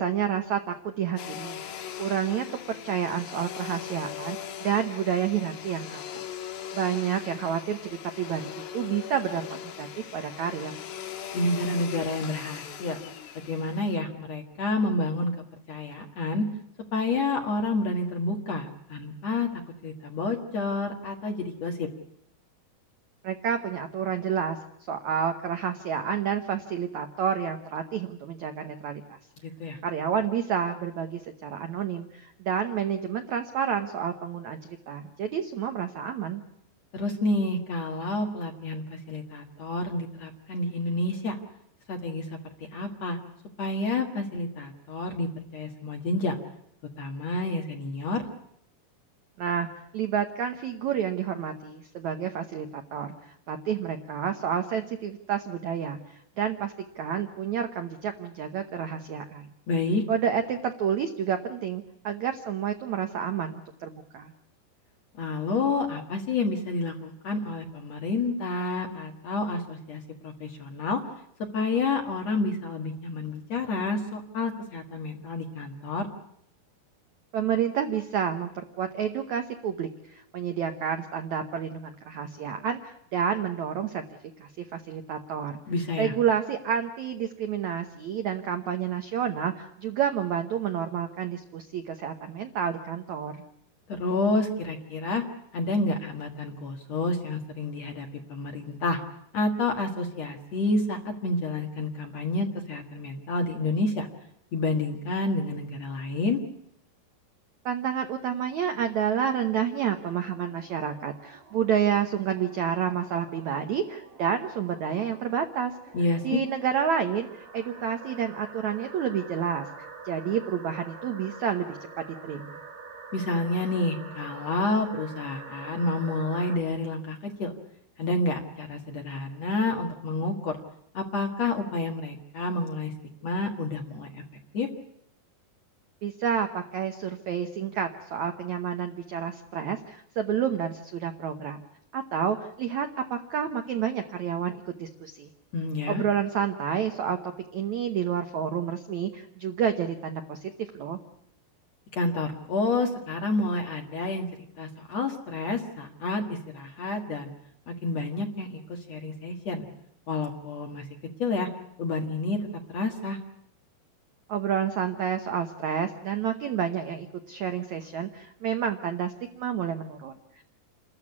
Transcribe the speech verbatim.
Tanya rasa takut di hatimu. Kurangnya kepercayaan soal kerahasiaan dan budaya hierarki yang kaku. Banyak yang khawatir cerita pribadi itu bisa berdampak negatif pada karir. Di negara-negara yang berhasil, bagaimana ya mereka membangun kepercayaan supaya orang berani terbuka tanpa takut cerita bocor atau jadi gosip? Mereka punya aturan jelas soal kerahasiaan dan fasilitator yang terlatih untuk menjaga netralitas. Gitu ya. Karyawan bisa berbagi secara anonim dan manajemen transparan soal penggunaan cerita. Jadi semua merasa aman. Terus nih, kalau pelatihan fasilitator diterapkan di Indonesia, strategi seperti apa supaya fasilitator dipercaya semua jenjang, terutama yang senior? Nah, libatkan figur yang dihormati sebagai fasilitator. Latih mereka soal sensitivitas budaya dan pastikan punya rekam jejak menjaga kerahasiaan. Baik. Kode etik tertulis juga penting agar semua itu merasa aman untuk terbuka. Lalu, apa sih yang bisa dilakukan oleh pemerintah atau asosiasi profesional supaya orang bisa lebih nyaman bicara soal kesehatan mental di kantor? Pemerintah bisa memperkuat edukasi publik, menyediakan standar perlindungan kerahasiaan, dan mendorong sertifikasi fasilitator. Bisa ya? Regulasi anti-diskriminasi dan kampanye nasional juga membantu menormalkan diskusi kesehatan mental di kantor. Terus kira-kira ada nggak hambatan khusus yang sering dihadapi pemerintah atau asosiasi saat menjalankan kampanye kesehatan mental di Indonesia dibandingkan dengan negara lain? Tantangan utamanya adalah rendahnya pemahaman masyarakat, budaya sungkan bicara masalah pribadi, dan sumber daya yang terbatas. Iya Di negara lain, edukasi dan aturannya itu lebih jelas, jadi perubahan itu bisa lebih cepat diterima. Misalnya nih, kalau perusahaan mau mulai dari langkah kecil, ada nggak cara sederhana untuk mengukur apakah upaya mereka mengurangi stigma udah mulai efektif? Bisa pakai survei singkat soal kenyamanan bicara stres sebelum dan sesudah program. Atau lihat apakah makin banyak karyawan ikut diskusi. Hmm, ya. Obrolan santai soal topik ini di luar forum resmi juga jadi tanda positif loh. Di kantorku sekarang mulai ada yang cerita soal stres saat istirahat dan makin banyak yang ikut sharing session. Walaupun masih kecil ya, beban ini tetap terasa. Obrolan santai soal stres dan makin banyak yang ikut sharing session memang tanda stigma mulai menurun.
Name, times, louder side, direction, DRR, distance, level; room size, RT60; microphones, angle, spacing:
voice 1, 0.0-6.2 6.7-9.9 10.1-10.8 23.2-24.6 24.9-29.2 29.8-36.4 49.4-49.7 49.9-59.5 60.1-64.3 77.3-84.0 84.4-85.6 86.0-93.5 107.6-115.7 116.2-119.7 120.0-122.6 136.0-141.6 141.9-145.3 145.9-147.2 147.5-151.0 164.3-170.4, right 8 dB, 75° right, 7 dB, 1.7 m, -29 dB
Domestic sounds home sounds, 1.2-14.0, left 10 dB, 75° left, 3.5 m, -40 dB
voice 2, 11.3-13.0 13.5-15.3 15.7-16.5 16.9-21.9 29.4-29.8 36.9-41.4 41.9-43.2 43.6-46.4 47.0-48.3 59.7-60.0 65.2-71.0 71.5-76.1 85.7-86.1 93.9-95.2 95.5-99.0 99.3-104.1 104.5-106.4 115.9-116.4 123.1-127.5 128.0-130.6 130.9-132.9 133.2-134.2 134.5-134.7 145.5-146.0 151.9-154.3 154.6-157.3 157.7-159.6 160.1-160.9 161.2-161.5 161.8-163.2, left 2 dB, 55° left, 2 dB, 2.1 m, -29 dB
sound 1, 109.3-126.6, right 4 dB, 45° right, 2.9 m, -46 dB
28.5 x 14.0 x 9.6 m, 0.74 s
omnidirectional pair, 4.9 m